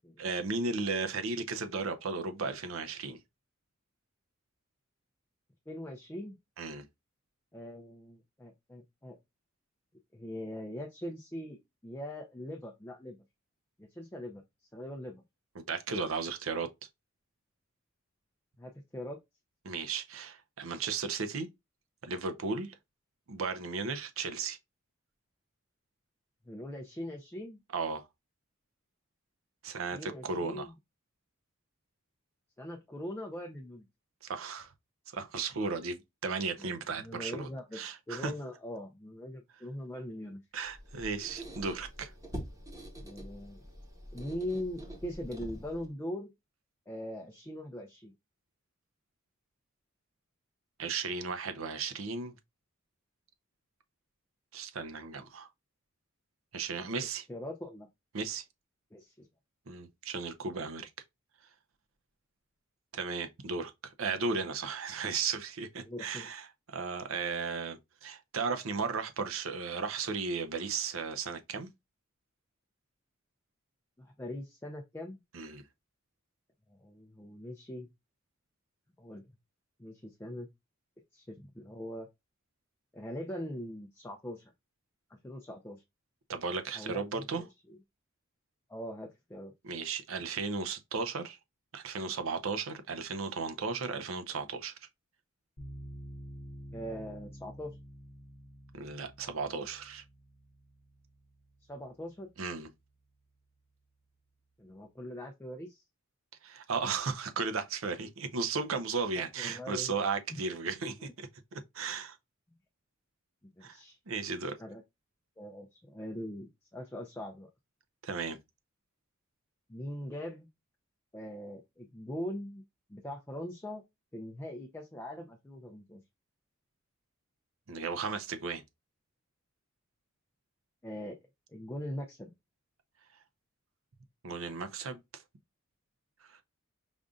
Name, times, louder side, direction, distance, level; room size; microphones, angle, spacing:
voice 1, 0.2-3.2 6.6-6.8 15.7-16.7 19.6-21.5 22.0-22.8 23.3-24.6 27.7-28.0 29.6-30.7 34.2-34.7 35.1-38.3 40.5-42.1 50.8-52.3 54.5-55.5 56.5-57.3 58.1-58.4 59.7-60.9 62.9-71.7 75.3-75.6 86.3-87.4 89.6-91.4 91.7-94.7 98.7-100.0 102.4-102.7 106.4-112.2 113.6-113.8 114.1-114.6 118.0-118.4 127.7-128.6 134.2-135.2 136.2-136.4, right 4 dB, 75° right, 0.6 m, -35 dB
voice 2, 5.7-6.4 7.5-9.2 10.1-13.2 13.8-14.4 14.7-15.2 18.6-19.2 26.4-27.6 29.9-30.8 32.6-33.9 36.6-37.8 38.1-40.4 43.0-43.6 44.1-46.3 46.9-48.1 56.9-57.9 58.9-59.3 65.9-66.3 74.0-75.2 76.7-77.9 79.0-79.2 79.8-80.5 81.1-82.1 82.9-84.5 85.1-85.8 86.7-87.8 88.7-89.5 96.7-97.8 101.6-102.3 104.6-105.8 109.1-109.9 110.3-110.4 113.6-114.0 114.6-114.8 115.4-117.5 119.7-120.5 121.1-122.6 122.9-123.8 124.1-126.0 130.8-131.2 131.5-132.3, left 1 dB, 10° left, 0.4 m, -41 dB
Squeak, 40.7-45.9, equal, 15° right, 1.0 m, -45 dB
sound 1, 95.6-102.7, equal, 45° left, 0.8 m, -49 dB
5.2 x 2.5 x 2.3 m
head